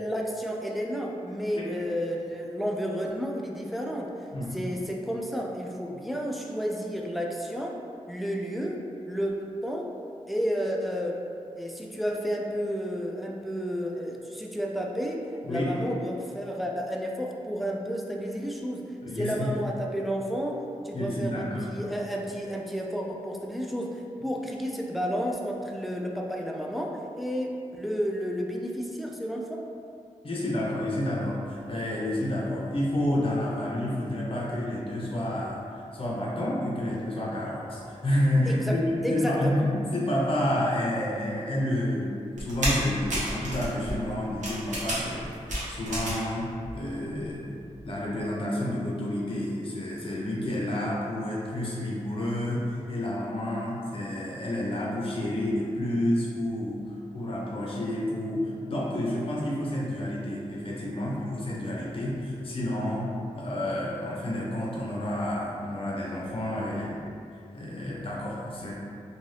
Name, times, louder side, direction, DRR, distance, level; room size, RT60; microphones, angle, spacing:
voice 1, 0.0-4.1 4.5-7.8 8.1-9.9 10.3-11.2 11.6-20.6 20.8-29.6 38.5-38.8 39.0-39.6, equal, ahead, 0 dB, 0.3 m, -31 dB
voice 2, 4.3-4.7 15.4-15.7 19.0-19.5 20.9-21.7 30.2-42.1 42.4-46.5 46.7-47.5 47.8-63.1 63.3-67.0 67.5-68.7, left 1 dB, 45° left, -5 dB, 0.7 m, -29 dB
sound 1, 42.4-46.3 46.6-47.4 47.7-47.8, right 1 dB, 70° right, 0.8 m, -31 dB
2.6 x 2.3 x 3.2 m, 2.5 s
cardioid pair, 70°, 13 cm